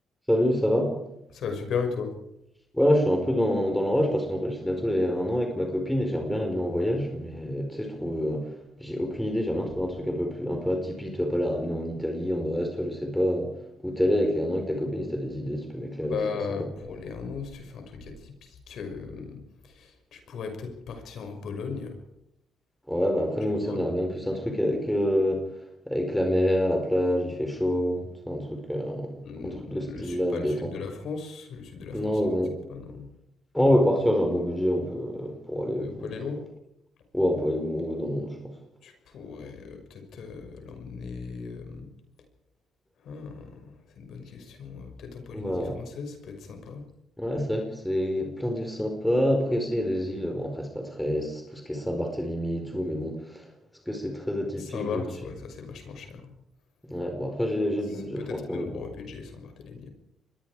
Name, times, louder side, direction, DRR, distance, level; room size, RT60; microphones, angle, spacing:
voice 1, 0.3-1.0 2.7-8.5 8.8-13.5 13.8-16.2 22.9-25.4 25.9-29.2 29.4-30.7 31.9-32.5 33.5-36.1 37.1-38.5 45.3-45.8 47.2-53.5 53.9-55.1 56.9-58.7, equal, 5° left, 3 dB, 4.8 m, -27 dB
voice 2, 1.3-2.1 16.0-19.4 19.6-22.0 23.5-23.8 29.2-32.2 32.7-33.0 35.8-36.4 38.8-41.9 43.0-46.8 54.6-56.3 57.9-59.9, left 5 dB, 70° left, 6 dB, 6.0 m, -37 dB
28.0 x 21.5 x 5.0 m, 0.80 s
cardioid pair, 90°, 0 cm